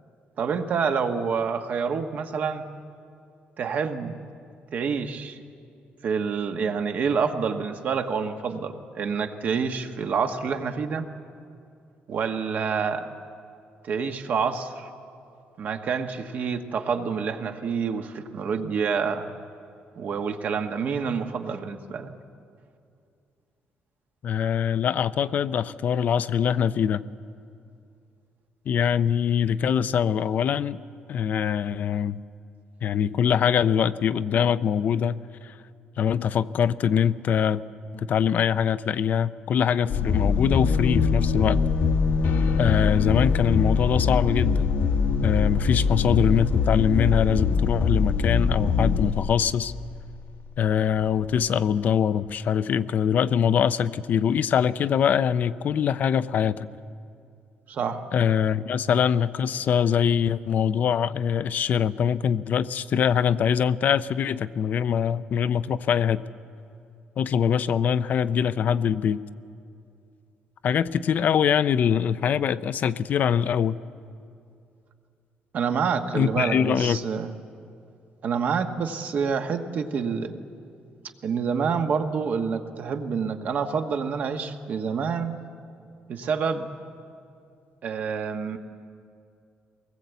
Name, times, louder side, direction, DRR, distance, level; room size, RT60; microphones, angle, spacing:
voice 1, 0.4-2.7 3.6-4.2 4.7-5.4 6.0-11.0 12.1-13.1 13.8-14.9 15.6-19.3 20.0-22.1 57.7-58.0 75.5-77.3 78.2-80.4 81.2-85.4 86.1-86.7 87.8-88.6, right 6 dB, 50° right, 6 dB, 1.3 m, -27 dB
voice 2, 24.2-27.0 28.7-30.8 31.1-32.2 32.8-35.5 36.0-37.6 37.9-41.6 42.6-44.7 45.2-49.7 50.6-56.7 58.1-66.2 67.2-69.2 70.6-73.8 76.1-77.0, left 8 dB, 50° left, 14 dB, 0.5 m, -23 dB
sound 1, 39.9-50.1, left 5 dB, 75° left, 1.4 m, -23 dB
23.0 x 19.5 x 8.1 m, 2.5 s
cardioid pair, 160°, 4 cm